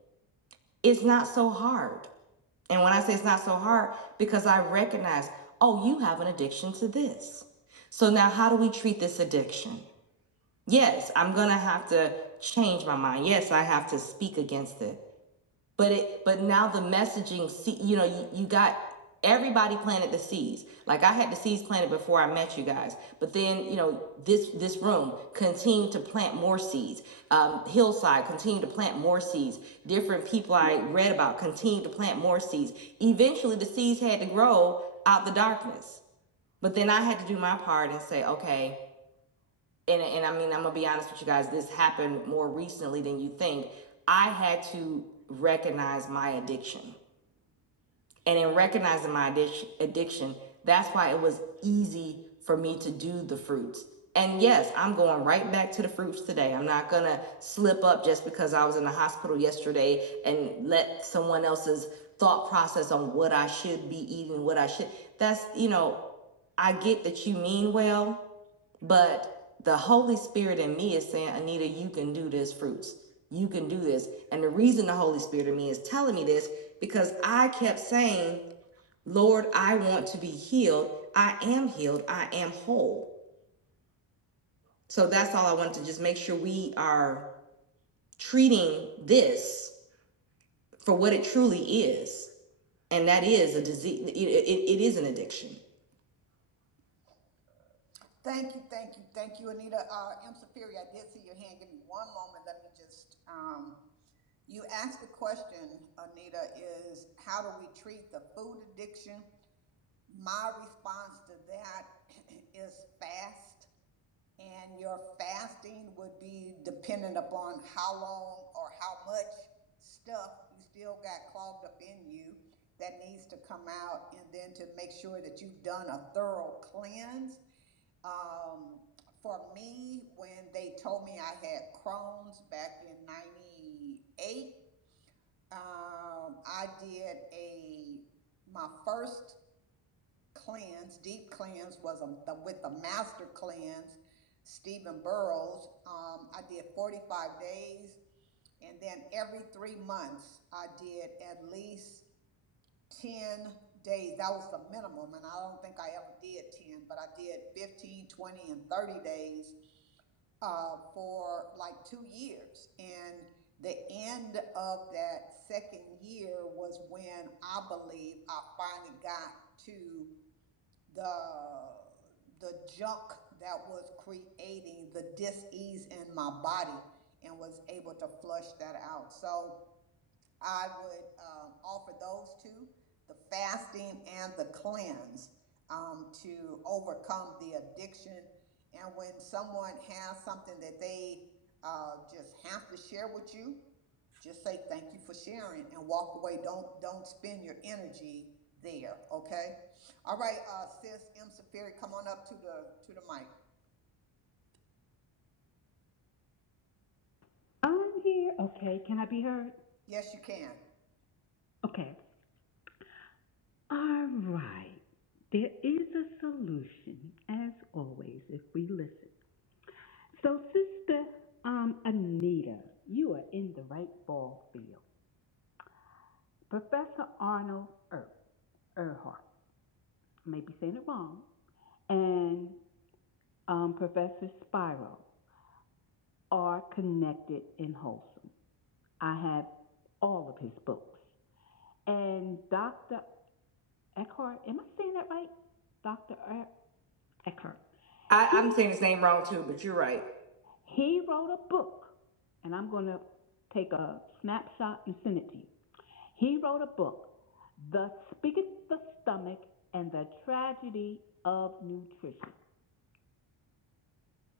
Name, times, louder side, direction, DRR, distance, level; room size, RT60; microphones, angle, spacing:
voice 1, 0.8-2.0 2.7-3.9 4.2-5.3 5.6-7.4 7.7-9.8 10.7-12.1 12.4-15.0 15.8-18.8 19.2-20.6 20.9-34.8 35.1-35.8 36.6-38.7 39.9-43.7 44.1-45.0 45.3-46.9 48.3-50.4 50.6-52.2 52.5-53.8 54.1-61.9 62.2-66.0 66.6-68.2 68.8-69.2 69.6-72.9 73.3-74.1 74.3-76.5 76.8-78.4 79.1-80.9 81.1-83.0 84.9-87.2 88.2-89.7 90.9-92.3 92.9-95.5 248.1-250.0, right 5 dB, 30° right, 7 dB, 2.4 m, -26 dB
voice 2, 97.9-103.7 104.5-109.2 110.1-111.8 112.1-113.5 114.4-119.5 119.8-122.4 122.8-127.4 128.0-128.8 129.2-134.5 135.5-138.0 138.5-139.2 140.3-143.9 144.5-147.9 148.6-152.0 152.9-159.5 160.4-163.3 163.6-165.2 165.5-169.3 169.6-170.1 170.9-176.8 177.2-179.5 180.4-182.7 183.3-185.3 185.7-188.3 188.7-191.2 191.6-193.5 194.1-198.3 198.6-203.3 209.9-210.6, right 9 dB, 80° right, 6 dB, 2.8 m, -42 dB
voice 3, 207.6-209.5 211.6-212.0 212.9-213.1 213.7-214.8 215.3-218.9 219.7-221.1 221.4-224.8 225.9-226.0 226.5-228.1 228.8-229.2 230.3-231.2 231.9-232.5 233.5-235.0 236.3-238.0 239.0-239.5 240.0-240.8 241.6-243.1 244.0-245.3 245.8-246.5 247.2-247.6 247.9-248.6 250.4-251.9 252.4-253.0 253.5-255.4 255.9-257.0 257.4-259.4 259.7-261.0 261.2-262.3, left 7 dB, 30° left, 15 dB, 0.8 m, -34 dB
28.0 x 16.0 x 7.8 m, 0.90 s
cardioid pair, 145°, 49 cm